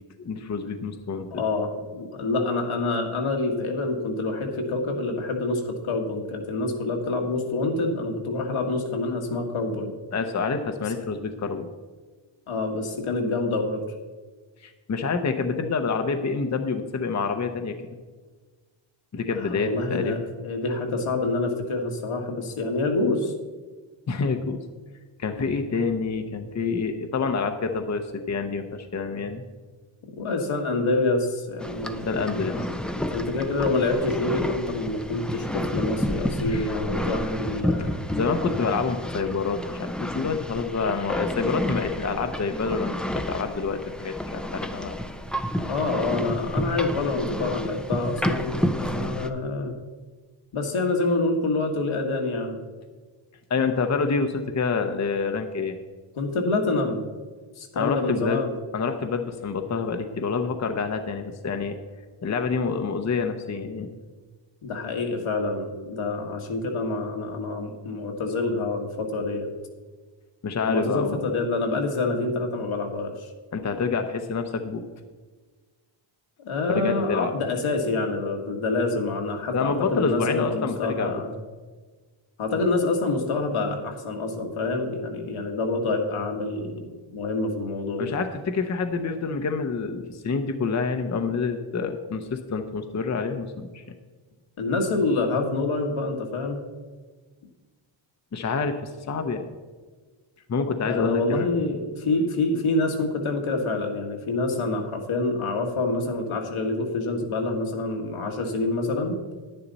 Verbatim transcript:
need for speed most wanted. اه لا، انا انا انا اللي تقريبا كنت الوحيد في الكوكب اللي بحب نسخة كاربون. كانت الناس كلها بتلعب موست وانتد، انا كنت بروح العب نسخة منها اسمها كاربون. أيوة عارفها، اسمها need for speed كاربون. اه بس كانت جامدة برضه. مش عارف، هي كانت بتبدأ بالعربية بي ام دبليو بتسابق مع عربية تانية كده، دي كانت بدايتها والله تقريبا. هي- دي حاجة صعبة ان انا افتكرها الصراحة، بس يعني يجوز. يجوز. كان في ايه تاني؟ كان في إيه؟ طبعا العاب كده فايس سيتي عندي مفيهاش كلام يعني. وسان اندرياس يعني. سان اندرياس. انت كده كده لو ما لعبتش دول انت ما كنتش طفل مصري اصلي يعني. زمان كنت بلعبهم في سايبرات مش عارف، بس دلوقتي خلاص بقى الم- السايبرات دي بقت العاب زي فالورانت، مش العاب دلوقتي بقت مش عارف ألعاب. اه اه انا عارف غلط طبعا لعبتها اصلا. آه، بس يعني زي ما بنقول كل وقت وليه اذان يعني. ايوه انت فالو دي وصلت كده لرانك ايه؟ كنت بلاتينم بس انا الكلام ده رحت من بلاد زمان. انا رحت بلاد بس مبطلها بقالي كتير والله، بفكر ارجع لها تاني، بس يعني اللعبه دي مؤ- مؤذيه نفسيا يعني. ده حقيقي فعلا، ده عشان كده ما انا انا معتزلها الفترة ديت. مش انا عارف معتزل الفترة اه. ديت، ده انا بقالي سنتين ثلاثة ما بلعبهاش. انت هترجع تحس نفسك بوت لو رجعت آه, اه ده تلعب. اساسي يعني، ده, ده لازم. انا حتى لما اعتقد تبطل الناس اسبوعين اصلا بترجع بوت. مستواها، اعتقد الناس اصلا مستواها بقى احسن اصلا، فاهم يعني. يعني ده برضه هيبقى عامل مهم في مش الموضوع. عارف تفتكر في حد بيفضل مكمل في السنين دي كلها يعني، بيبقى نزلت كونسيستنت مستمر عليه مثلا مش يعني. الناس اللي هاف نو لايف بقى، انت فاهم. مش عارف بس صعب يعني. المهم كنت عايز اقول أه لك والله، كده. في في في ناس ممكن تعمل كده فعلا يعني. في ناس انا حرفيا اعرفها مثلا ما بتلعبش غير ليج اوف ليجندز بقى لها مثلا 10 سنين مثلا،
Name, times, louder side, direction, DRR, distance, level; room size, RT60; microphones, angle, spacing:
voice 1, 0.2-1.3 10.1-11.7 14.6-17.7 19.1-20.1 24.1-24.6 25.2-29.4 32.1-32.6 36.5-36.7 38.1-45.0 53.5-55.7 57.7-58.4 58.7-61.8 62.2-64.0 70.4-71.2 73.5-74.8 76.7-77.3 79.5-81.1 88.0-93.8 98.3-99.4 100.5-101.5, left 4 dB, 35° left, 6 dB, 0.8 m, -27 dB
voice 2, 1.3-9.9 12.5-13.8 19.3-23.3 30.2-32.7 33.1-38.0 45.6-49.7 50.5-52.6 56.2-57.0 57.6-58.6 64.6-69.5 70.7-73.3 76.4-81.3 82.4-88.1 94.6-96.6 100.9-109.2, left 2 dB, 80° left, 2 dB, 1.8 m, -27 dB
sound 1, 31.6-49.3, equal, ahead, 0.5 m, -30 dB
10.5 x 10.0 x 4.1 m, 1.4 s
wide cardioid pair, 115°, 49 cm